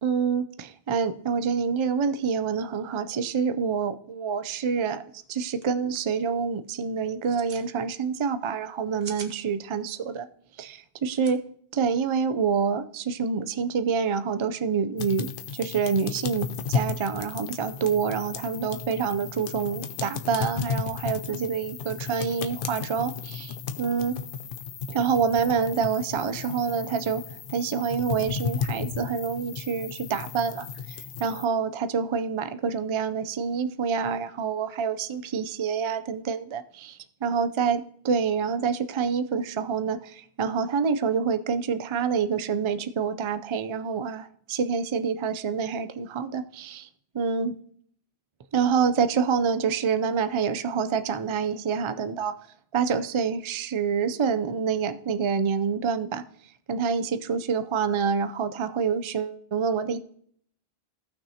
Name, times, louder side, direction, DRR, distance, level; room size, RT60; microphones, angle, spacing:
voice 1, 0.0-5.0 5.3-10.3 10.6-11.4 11.7-24.2 24.9-27.2 27.5-46.9 47.1-47.6 48.5-52.3 52.7-56.2 56.7-60.0, right 6 dB, 40° right, 10 dB, 0.5 m, -27 dB
sound 1, 5.2-5.3 5.5-5.6 6.0-6.3 7.1-7.7 8.7-9.3 11.1-11.3, right 5 dB, 65° right, 1.2 m, -43 dB
sound 2, 15.0-31.4, left 6 dB, 60° left, 0.8 m, -34 dB
16.5 x 6.1 x 2.8 m, 0.62 s
omnidirectional pair, 1.1 m